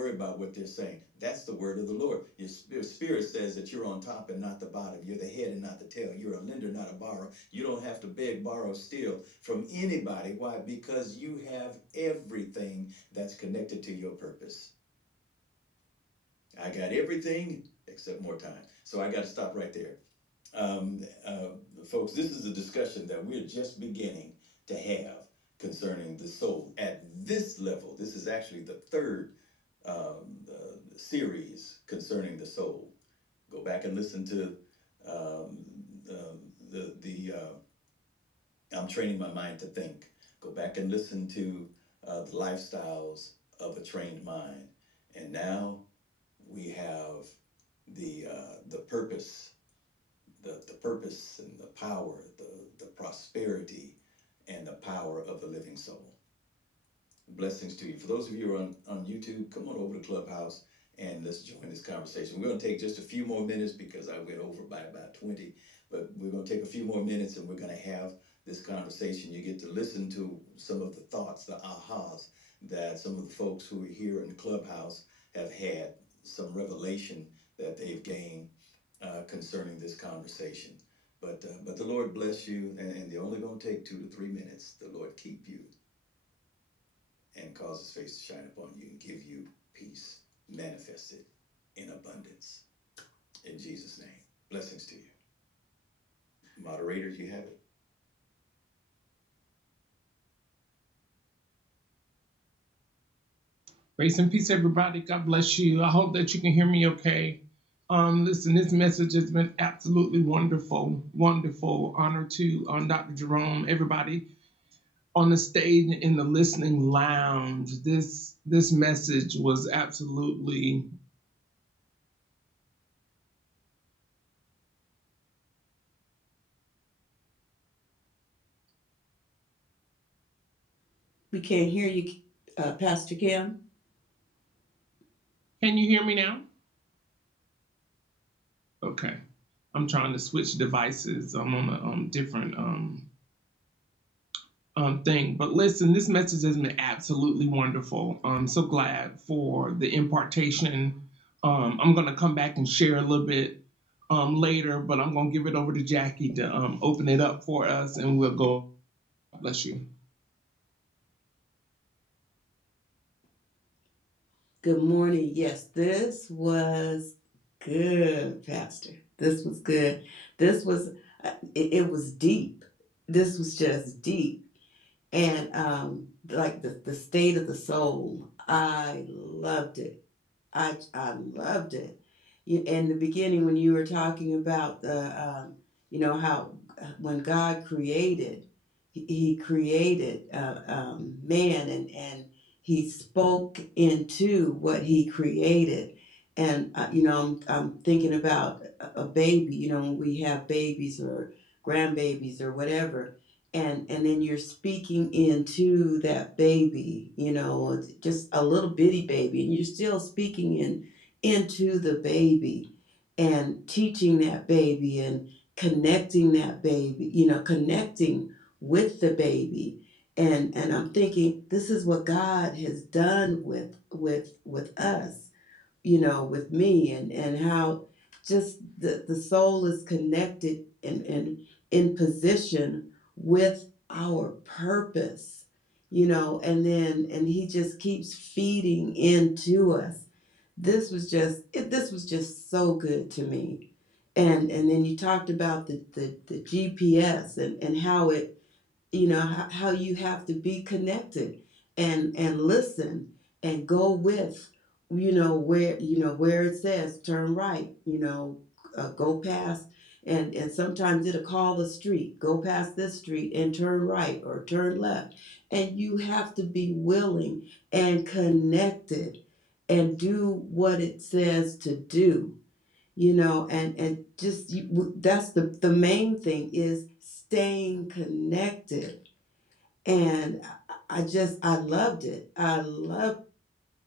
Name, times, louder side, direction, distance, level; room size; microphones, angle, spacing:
voice 1, 0.0-14.7 16.5-17.6 17.9-19.9 20.5-25.2 25.6-29.3 29.8-32.9 33.5-34.6 35.0-37.6 38.7-41.7 42.0-43.3 43.6-44.7 45.1-45.8 46.4-47.3 47.9-49.5 50.4-53.9 54.5-56.1 57.3-75.9 76.2-77.3 77.6-78.7 79.0-80.8 81.2-85.7 87.3-89.5 89.7-90.2 90.5-91.2 91.8-92.6 93.0-93.1 93.4-94.2 94.5-95.1 96.4-97.5, left 2 dB, 75° left, 1.4 m, -37 dB
voice 2, 104.0-107.3 107.9-114.2 115.1-120.8 135.6-136.4 138.8-139.2 139.7-143.0 144.8-150.9 151.4-153.5 154.1-158.6 159.4-159.8, right 2 dB, 30° right, 0.4 m, -25 dB
voice 3, 131.3-132.0 132.6-133.5 164.6-167.0 167.6-170.9 171.2-172.5 173.1-174.3 175.1-179.9 180.5-181.9 182.5-185.5 185.9-186.5 186.8-188.4 189.1-192.2 192.6-201.2 201.6-203.1 203.5-210.8 211.2-212.6 213.2-215.2 215.6-218.2 218.6-219.7 220.2-223.6 223.9-224.2 224.5-225.1 225.8-227.7 228.2-230.5 230.8-231.3 231.7-232.8 233.2-233.5 233.9-235.3 235.9-239.9 240.6-243.6 244.2-248.2 248.9-251.3 251.8-253.0 253.4-254.5 254.9-258.4 258.7-269.1 269.7-272.3 273.0-276.8 277.1-278.9 279.8-280.5 280.9-283.1, left 1 dB, 40° left, 0.5 m, -26 dB
4.0 x 3.7 x 2.3 m
head